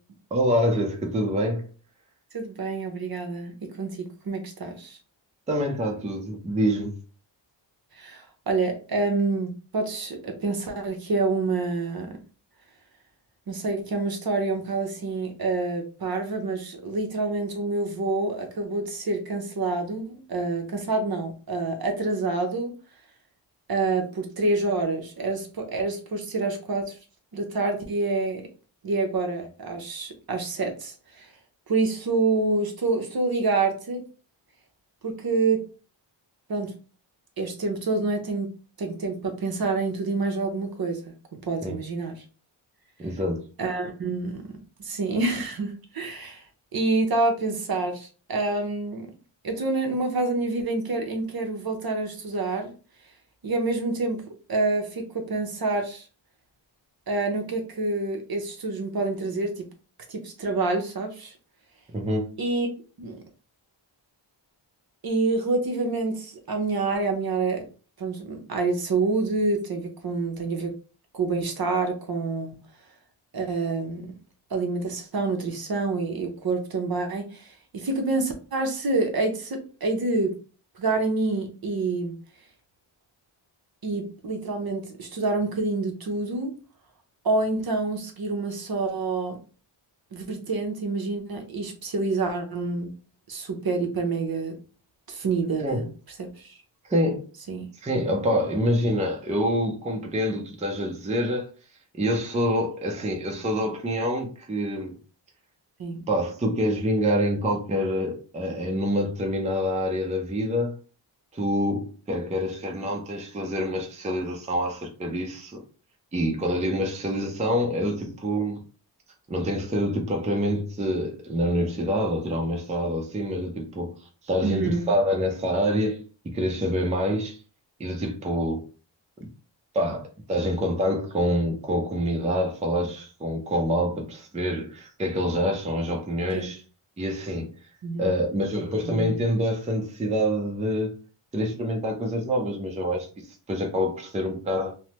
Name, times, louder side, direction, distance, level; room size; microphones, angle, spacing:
voice 1, 0.3-1.6 5.5-6.9 41.6-41.8 43.0-43.4 61.9-62.4 95.6-95.8 96.9-97.2 97.8-101.5 102.0-105.0 106.1-110.8 111.3-115.6 116.1-118.6 119.3-127.4 127.8-128.6 129.2-129.3 129.7-136.6 137.0-137.5 138.0-141.0 141.3-144.7, equal, 15° right, 0.5 m, -26 dB
voice 2, 2.3-5.0 7.9-12.2 13.5-22.7 23.7-27.0 27.3-28.4 28.8-31.3 31.7-34.0 35.0-35.6 36.5-36.7 37.4-38.5 38.8-41.0 41.3-42.1 43.6-46.4 46.7-49.1 49.4-52.7 53.4-54.2 54.5-56.1 57.1-59.6 60.1-61.3 62.4-62.7 63.0-63.2 65.0-67.6 68.0-70.7 71.1-72.6 73.3-74.1 74.5-80.3 80.7-82.1 83.8-86.5 87.2-89.4 90.1-92.9 93.3-94.6 95.1-95.9 96.2-96.5 97.5-97.7 105.8-106.0 124.4-124.9 136.3-136.4 137.8-138.1 138.8-139.1, right 3 dB, 50° right, 0.7 m, -27 dB
3.1 x 2.0 x 2.9 m
wide cardioid pair, 115°, 47 cm